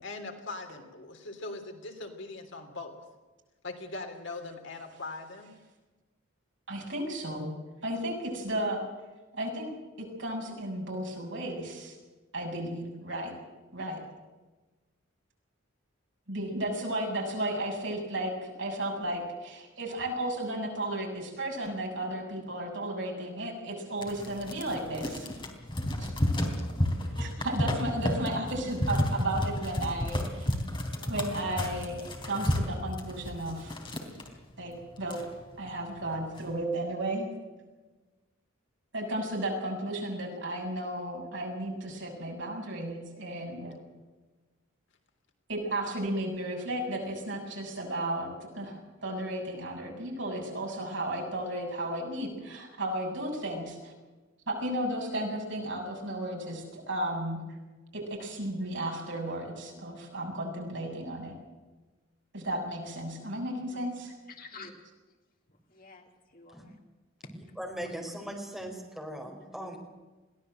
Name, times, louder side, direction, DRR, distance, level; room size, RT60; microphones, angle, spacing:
voice 1, 0.0-3.0 3.6-5.5, left 3 dB, 60° left, 5 dB, 3.3 m, -41 dB
voice 2, 6.7-7.5 7.8-8.8 9.3-12.0 12.3-13.3 13.7-14.0 16.3-25.3 26.0-26.1 27.1-30.6 31.0-33.8 34.6-35.3 35.6-37.3 38.9-43.7 45.5-53.9 54.5-57.4 57.9-61.3 62.3-64.1, right 1 dB, 60° right, 1 dB, 7.3 m, -34 dB
sound 1, 24.0-34.3 34.7-34.8 35.0-35.7 36.1-36.5, left 1 dB, 25° left, 3.4 m, -31 dB
voice 3, 64.3-64.7 65.7-66.7 67.2-67.3 69.2-69.7, left 3 dB, 45° left, 2 dB, 3.4 m, -49 dB
voice 4, 67.3-69.8, right 1 dB, ahead, 1 dB, 4.6 m, -39 dB
22.5 x 17.0 x 7.8 m, 1.2 s
head